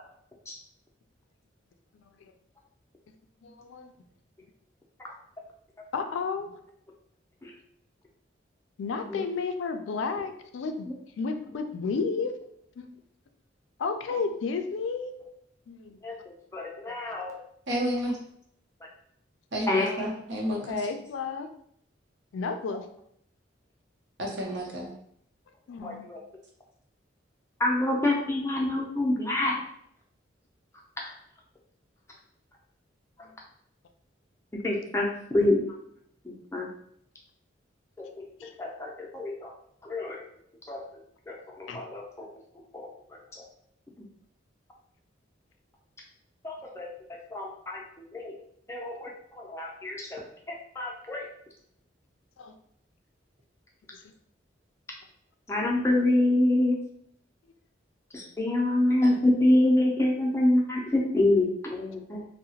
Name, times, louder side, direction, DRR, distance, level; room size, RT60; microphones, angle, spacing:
voice 1, 3.4-3.9 5.9-6.5 8.8-10.9 11.2-12.3 12.8-12.9 13.8-15.1 15.7-16.0 20.7-21.5 22.3-22.8 25.7-26.1 38.4-38.5 41.7-41.8 52.4-52.5, left 4 dB, 85° left, 7 dB, 0.3 m, -32 dB
voice 2, 16.5-17.4 19.7-20.1 25.8-26.2 27.6-29.5 34.6-35.1 35.3-35.6 36.2-36.7 38.0-38.1 38.6-39.5 39.8-40.2 40.7-40.8 41.3-41.4 41.7-42.3 42.7-42.9 43.3-43.5 46.4-46.9 47.3-47.8 48.1-48.3 48.7-49.1 49.4-51.2 55.5-56.8 58.1-62.2, left 1 dB, 15° left, -2 dB, 0.4 m, -26 dB
voice 3, 17.7-18.2 19.5-20.8 24.2-24.9, equal, 70° right, -1 dB, 0.7 m, -31 dB
2.8 x 2.1 x 2.7 m, 0.67 s
head